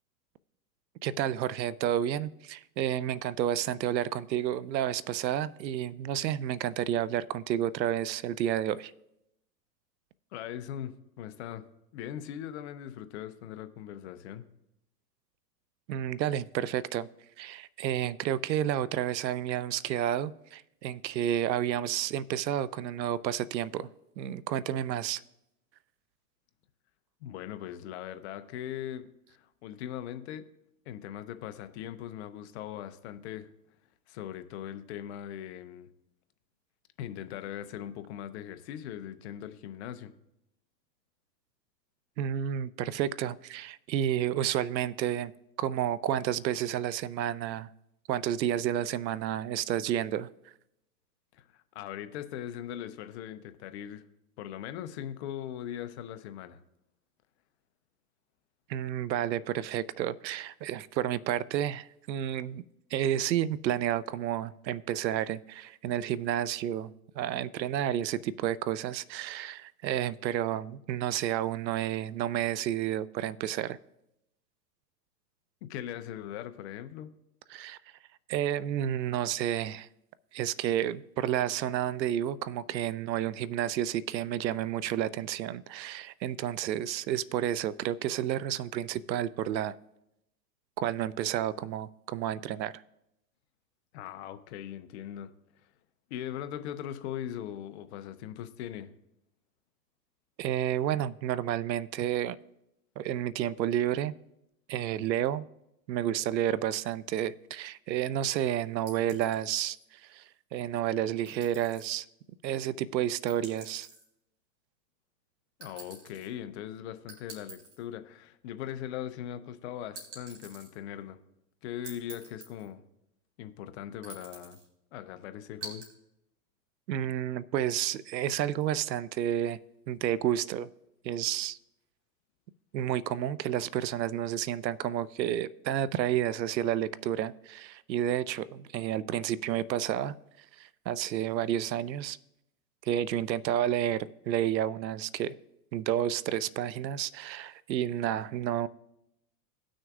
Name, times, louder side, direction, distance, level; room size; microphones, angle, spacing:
voice 1, 1.0-8.9 15.9-17.1 17.4-23.9 24.2-25.2 42.2-45.3 45.6-47.7 48.1-50.3 58.7-62.6 62.9-73.8 77.5-77.8 78.3-79.9 80.3-89.8 90.8-92.7 100.4-102.4 103.0-104.2 104.7-105.4 105.9-110.2 110.5-112.1 112.4-113.9 126.9-129.6 129.9-130.7 131.0-131.6 132.7-140.1 140.6-142.2 142.8-145.3 145.7-148.7, right 11 dB, 90° right, 0.6 m, -30 dB
voice 2, 10.3-11.6 11.9-14.5 27.2-30.4 30.9-33.5 34.1-35.9 37.0-40.1 51.3-54.1 54.4-56.6 75.6-77.1 93.9-95.3 96.1-98.9 115.6-121.2 121.6-122.8 123.4-124.6 124.9-125.8, left 10 dB, 40° left, 0.7 m, -40 dB
sound 1, 108.9-109.8 111.3-111.9 113.3-114.1 115.6-116.3 117.1-117.8 120.0-120.7 121.8-122.7 124.0-124.7 125.6-125.9, right 3 dB, 40° right, 3.7 m, -47 dB
19.0 x 6.3 x 2.4 m
hypercardioid pair, 130°, 50 cm